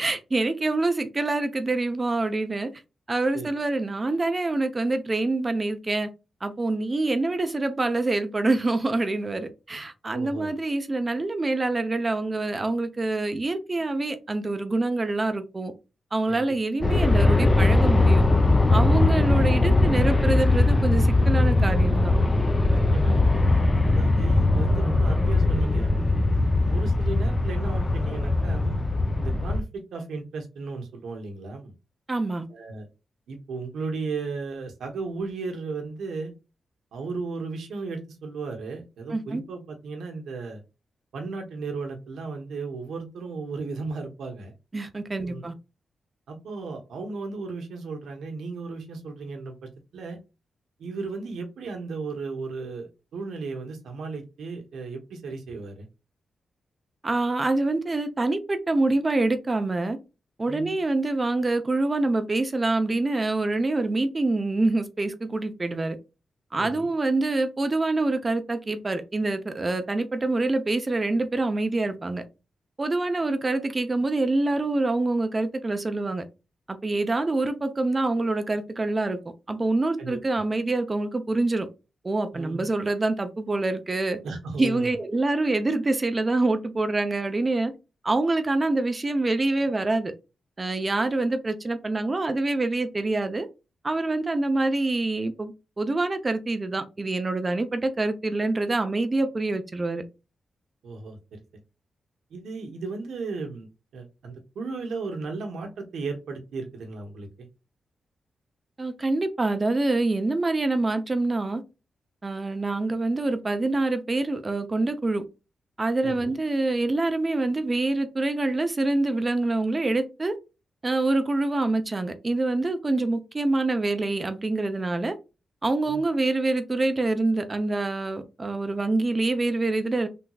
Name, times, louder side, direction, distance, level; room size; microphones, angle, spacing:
voice 1, 0.0-2.7 3.1-6.1 6.4-15.7 16.1-18.3 18.7-22.1 32.1-32.5 39.1-39.4 44.7-45.5 57.0-60.0 60.4-66.0 66.5-72.2 72.8-76.2 76.7-79.2 79.5-81.7 82.0-84.2 84.6-87.7 88.0-90.1 90.6-93.5 93.8-100.0 108.8-111.6 112.2-115.2 115.8-120.3 120.8-125.1 125.6-130.1, right 2 dB, 30° right, 0.6 m, -26 dB
voice 2, 10.1-10.5 16.3-16.5 22.7-26.0 26.7-28.8 29.2-31.7 32.5-32.9 33.3-36.3 36.9-40.6 41.1-44.5 45.2-45.4 46.3-50.2 50.8-55.9 60.5-60.7 66.6-66.9 80.0-80.4 82.3-82.6 84.2-84.9 100.8-101.4 102.3-107.5 116.0-116.3 125.9-126.0, right 4 dB, 90° right, 1.0 m, -35 dB
Aircraft, 16.8-29.6, left 2 dB, 25° left, 0.5 m, -20 dB
3.5 x 2.9 x 2.3 m
cardioid pair, 90°, 0 cm